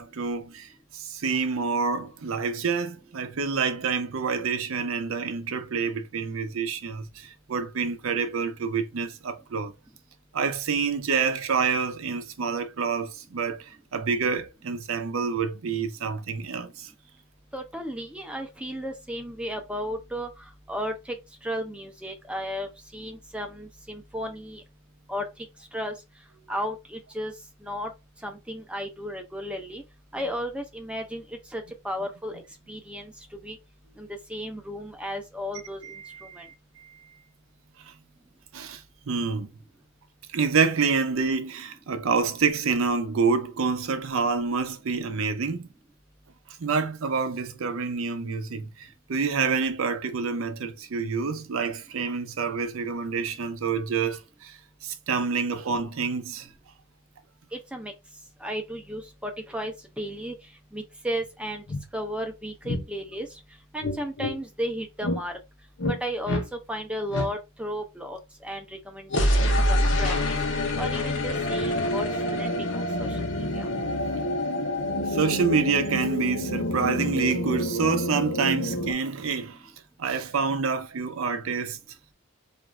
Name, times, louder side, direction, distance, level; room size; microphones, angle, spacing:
voice 1, 0.0-9.7 10.3-16.9 35.8-37.1 37.9-38.0 38.5-39.5 40.3-45.7 46.6-56.5 69.6-69.7 74.1-74.2 75.1-79.6 80.0-81.8, right 5 dB, 70° right, 0.5 m, -27 dB
voice 2, 17.5-20.3 20.7-20.9 21.4-24.6 25.1-25.3 25.7-25.9 26.5-27.3 27.6-27.9 28.2-29.8 30.1-31.2 31.5-32.4 32.7-33.1 33.4-33.6 34.0-35.8 36.4-36.5 57.5-57.9 58.4-60.4 60.7-61.6 61.9-63.3 63.7-65.3 65.9-66.4 66.7-70.2 70.8-72.1 72.3-73.2 73.5-73.7, equal, 5° right, 0.5 m, -34 dB
sound 1, 61.2-61.3 61.7-61.8 62.6-62.8 63.8-64.4 65.0-65.2 65.8-66.0 66.2-66.5 67.1-67.3 69.1-78.9, left 1 dB, 55° left, 0.7 m, -27 dB
2.5 x 2.4 x 3.1 m
head